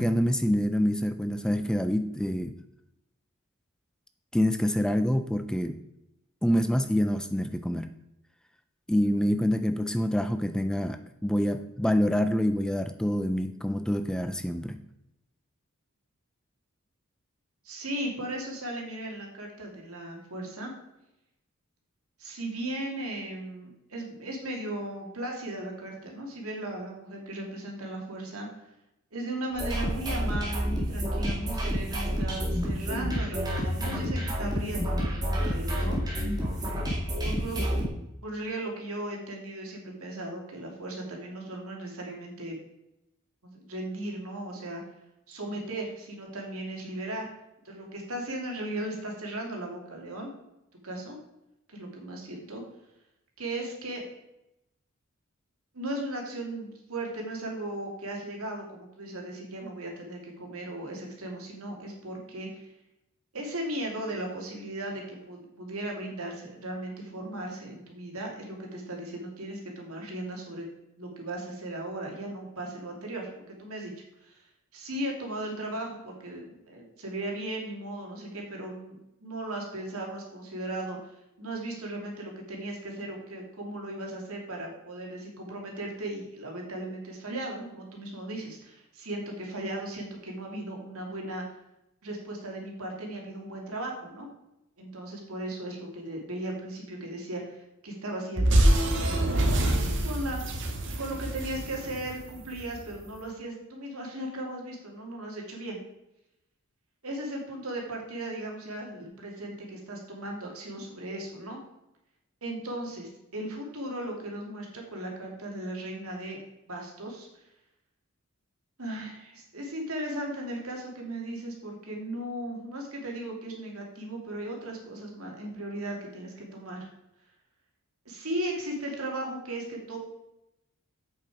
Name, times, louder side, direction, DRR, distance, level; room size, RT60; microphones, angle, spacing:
voice 1, 0.0-2.5 4.3-5.8 6.4-7.9 8.9-14.8, equal, 5° left, 10 dB, 0.3 m, -26 dB
voice 2, 17.6-20.7 22.2-28.5 29.1-36.0 37.2-37.8 38.2-42.6 43.5-44.8 45.3-47.3 47.6-50.3 50.8-51.2 51.7-52.6 53.4-54.0 55.7-62.7 63.3-70.6 71.0-73.9 74.2-74.4 74.7-81.0 81.4-91.4 92.0-94.3 94.8-99.3 100.0-105.8 107.0-111.6 112.4-116.4 116.7-117.4 118.8-126.9 128.0-130.0, right 1 dB, 80° right, 0 dB, 2.6 m, -37 dB
sound 1, 29.5-37.9, equal, 20° right, 2.1 m, -29 dB
sound 2, 98.4-102.8, right 1 dB, 60° right, 1.5 m, -25 dB
8.1 x 6.9 x 4.8 m, 0.86 s
head